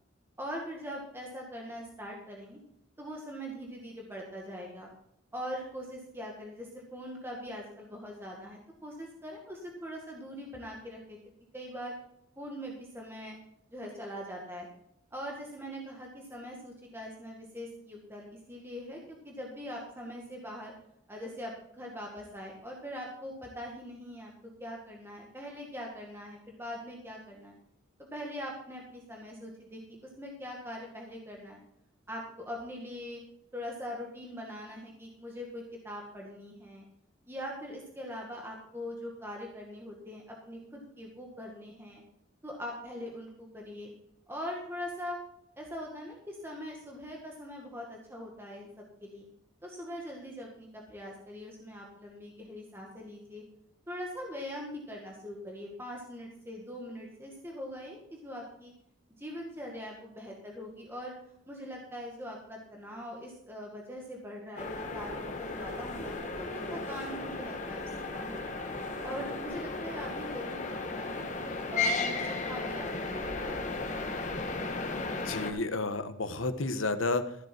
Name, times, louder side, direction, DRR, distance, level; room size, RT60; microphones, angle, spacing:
voice 1, 0.4-2.6 3.0-4.9 5.3-11.2 11.5-11.9 12.4-13.4 13.7-14.7 15.1-20.7 21.1-24.3 24.6-27.5 28.0-31.6 32.1-33.2 33.5-36.9 37.3-42.0 42.4-43.9 44.3-45.2 45.6-49.3 49.6-53.4 53.9-58.7 59.2-61.1 61.5-68.4 69.0-71.3 71.7-73.9, equal, 10° right, -1 dB, 1.9 m, -42 dB
sound 1, 64.6-75.5, left 3 dB, 35° left, 1.5 m, -35 dB
voice 2, 75.1-77.5, left 3 dB, 85° left, 9 dB, 1.2 m, -31 dB
14.0 x 8.0 x 4.6 m, 0.75 s
head